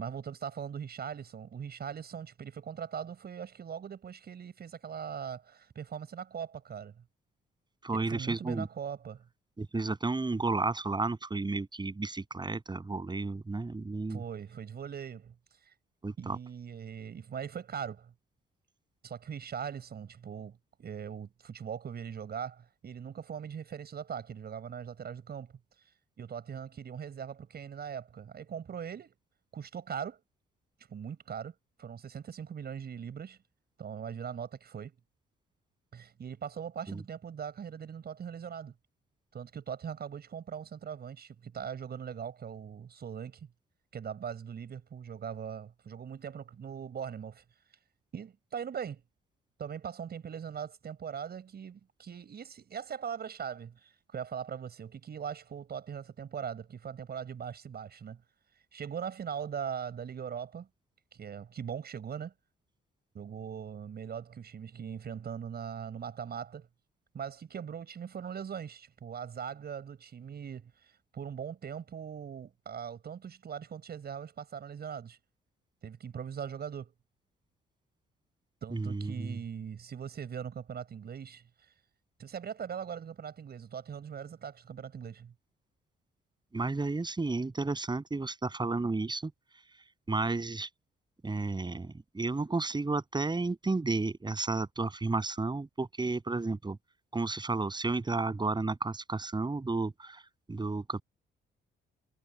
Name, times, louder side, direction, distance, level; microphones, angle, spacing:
voice 1, 0.0-6.9 7.9-9.2 14.1-15.3 15.6-15.7 16.2-18.1 19.0-25.5 25.8-29.1 29.5-30.2 30.9-33.4 33.8-34.9 35.9-38.7 39.3-43.5 43.9-47.6 48.1-49.0 49.6-58.2 58.7-60.7 61.1-62.3 63.1-66.7 67.1-75.2 75.8-76.9 78.6-81.7 82.2-85.3, right 7 dB, 55° right, 6.6 m, -40 dB
voice 2, 7.8-8.7 9.6-14.2 16.0-16.4 36.9-37.0 78.7-79.4 86.5-89.3 90.1-90.7 91.2-96.8 97.1-101.0, right 3 dB, 20° right, 8.0 m, -32 dB
cardioid pair, 90°, 20 cm